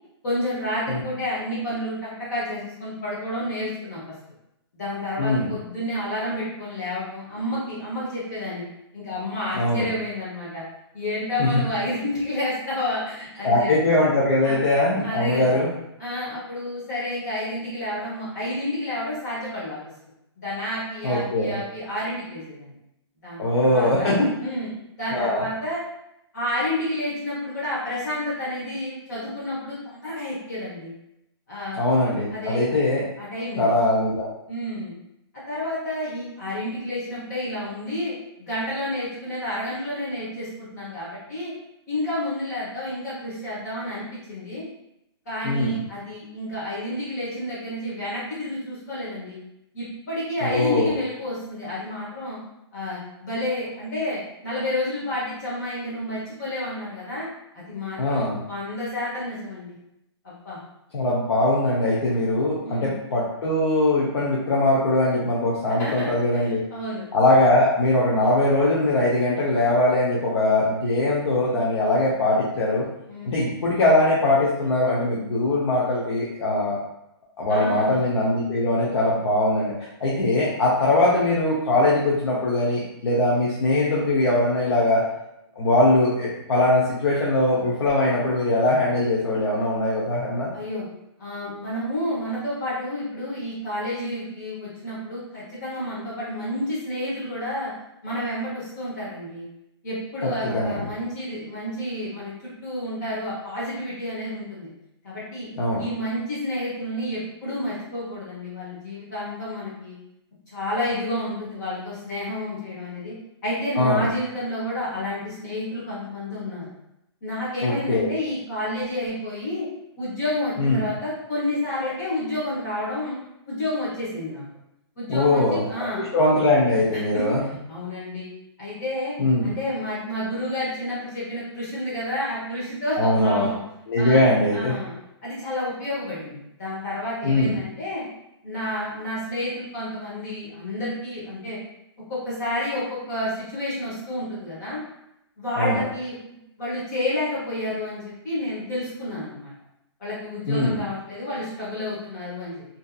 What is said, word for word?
కొంచెం రాత్రి హ్మ్. పూటే అన్ని పనులు టకటకా చేసేసుకొని పడుకోవడం నేర్చుకున్నా ఫస్ట్. దాని తర్వాత హ్మ్. పొద్దున్నే అలారం పెట్టుకొని లేవటం. అమ్మకి, అమ్మకి చెప్పేదాన్ని. ఇంక అమ్మ అవును. ఆశ్చర్యపోయిందనమాట. "ఏంటమ్మా నువ్వు ఐదింటికి లేస్తావా?" అని షాక్ చెప్పి. అయిపోయి ఉంటారు కదా! ఆ! అయితే అదే గదా! అమ్మగారు. ఆ! అప్పుడు సరే ఇక ఐదింటికి లేవడం ఐదింటికి లేవడం సాధ్యపడలా ఫస్ట్. దాన్ని ఆపి, ఆపి, ఓకే. ఆపి ఆరింటికి లేసేదాన్ని. దాని తర్వాత ఓహ్! హ్మ్. దాని ఆ! తర్వాత ఆ ఆరింటికి లేచినప్పుడు కూడా ఆ ప్రశాంతత అనేది చదువుకున్నప్పుడు తొందరగా ఎక్కేదండి. ఆహ్, అవునండి. అదే అదైతే ఆ టైము. చాలా నిజం. హ్మ్. ఆ తర్వాత ఈ ఆరింటికి లేచినప్పుడే ఇలా ఉంది. గంటలో నేర్చుకునేది అరగంటలోనే నేర్చేసుకుంటున్నాను కాబట్టి, ఇంకా ముందు లేద్దాం, ఇంకా కృషి చేద్దాం అని అనిపిచ్చింది. కానీ హ్మ్. అది ఇంకా ఐదింటికి లేచిన దగ్గర నుంచి వెనక్కి తిరిగి చూసుకోలేదండి. ఇప్పటికీ ఓహ్! ఐదింటికి మెలుకువ వస్తుంది. అది మాత్రం ఆహ్, భలే అంటే నలభై రోజులు పాటించమ్మా ఇంక నువ్వు మర్చిపోలేవన్నారు గదా! అది మాత్రం ఆ! వంద శాతం నిజమండి. అబ్బా! చాలా బాగుందండి. అయితే మీరు అంటే హ్మ్. పట్టు విప్పని విక్రమార్కుడు అని జెప్పి మనకొక సామెత ఉంటది గదండీ! అవును. అలాగా మీరు ఒక నలభై రోజులు మీరు ఐదు గంటలకు లేవాలి అని జెప్పి ఒక ధ్యేయంతో దాన్ని అలాగే పాటిచ్చారు. అంటే హ్మ్. ఇప్పటికి అలానే పాటిస్తున్నారు. అంటే మీ గురువుల మాటలకి ఆహ్, వాళ్ళ ఆ! మాటల్ని నమ్మి చేయడం అనేది చాలా బావుందండి. అయితే ఆ తర్వాత మీరు కాలేజీకొచ్చినప్పుడు గాని, లేదా మీ స్నేహితులకి ఎవరన్నా ఇలాగా వాళ్ళు ఎ పలానా సిట్యుయేషన్‌లో విఫలమైనప్పుడు మీరు ఎలా హ్యాండిల్ చేసేవాళ్ళు? ఏమన్నా ఉన్నాయా ఉదాహరణ? అయ్యో! ఆహ్, మనము మనతో పాటు ఇప్పుడు ఈ కాలేజీకి వచ్చినప్పుడు ఖచ్చితంగా మనతో పాటు మంచి స్నేహితులు గూడా మన వెంబటొస్తూ ఉంటారండి. ఎప్పుడు అదొక ఖచ్చితంగా అండి. మంచిది మంచి మన చుట్టూ ఉంటారు. ఆ పాజిటివిటీ అనేదుంటుంది. కాబట్టి అవును. ఈ మంచి స్నేహితుల్ని ఎప్పుడూ మర్చిపోకూడదండి. వాళ్ళు జీవితాంతం మనకి చాలా ఇదిగా ఉంటుంది వాళ్ళతో స్నేహం చేయడం అనేది. అయితే నా అవును. జీవితంలో గూడా అలాంటి స్నేహితులు కొంతమందున్నారు. ఓకే. నాకేమైందంటే ఈ కాలేజీ అయిపోయి ఉద్యోగం వచ్చిన హ్మ్. తర్వాత కొన్ని సార్లకే ఉద్యోగం రావడం ఉద్యోగం వచ్చేసింది నాకు. ఉద్యోగం ఓహ్! వచ్చి ఆ! అదృష్టవంతులే అండి అయితే మీరు. అవునండి. అయితే హ్మ్. అంటే మా మా గురువుగారు చిన్నప్పుడు చెప్పిన కృషి ఉంది గదా! ఆ కృషితో అవునవును. ఆహ్, నిజమే ఆహ్, అండి ఆ! అయితే. అది చాలా ఉపయోగపడింది. దాని తర్వాత హ్మ్. ఏమైందంటే నా నా స్నేహితులు కొంతమంది అందరికీ అంటే ఒక్కొక్కసారి ఒక్కొక్క సిట్యుయేషన్ వస్తూ ఉంటుంది గదా! అవును. వాళ్ళకి వాళ్ళు చేయలేకపోయారు అని చెప్పి నేను తెలుసుకున్నాననమాట. వాళ్ళకి ఉద్యోగం హ్మ్. రావట్లేదు. వాళ్ళు స్ట్రగుల్ అవుతున్నారు అని చెప్పి.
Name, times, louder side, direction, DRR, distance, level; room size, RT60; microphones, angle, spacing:
voice 1, 0.2-2.0 2.3-4.0 4.7-8.6 8.9-10.6 10.9-13.7 14.4-14.6 15.0-15.6 16.0-19.8 20.4-22.7 23.2-24.7 24.9-25.8 26.3-30.9 31.5-31.8 32.3-32.7 33.2-33.7 34.5-34.9 35.3-41.5 41.9-44.6 45.3-49.4 49.7-52.4 52.7-57.3 57.5-59.8 60.2-60.6 62.6-62.9 65.8-67.1 73.1-73.4 77.5-78.0 90.5-90.9 91.2-97.7 98.0-99.5 99.8-104.7 105.0-105.5 105.8-110.0 110.5-113.1 113.4-116.7 117.2-119.7 120.0-123.2 123.5-124.5 125.0-126.0 126.9-127.4 127.7-128.3 128.6-129.2 129.4-133.6 134.0-134.2 134.5-134.9 135.2-138.1 138.4-141.6 142.1-144.8 145.4-146.2 146.6-149.5 150.0-152.6, left 1 dB, 40° left, -8 dB, 0.9 m, -30 dB
voice 2, 5.2-5.5 9.5-9.9 11.4-11.5 13.4-15.7 21.0-21.6 23.4-24.3 25.1-25.4 31.8-33.0 33.6-34.3 45.4-45.8 50.4-50.9 58.0-58.4 60.9-66.6 67.1-72.9 73.2-76.8 77.4-79.7 80.0-85.0 85.6-90.5 100.4-100.9 105.6-105.8 113.8-114.0 117.6-118.1 120.6-120.9 125.1-125.6 126.0-127.4 129.2-129.5 133.0-133.5 133.9-134.7 137.2-137.5 145.6-145.8 150.5-150.8, left 2 dB, 75° left, -6 dB, 0.7 m, -21 dB
2.7 x 2.5 x 2.3 m, 0.84 s
hypercardioid pair, 175°, 14 cm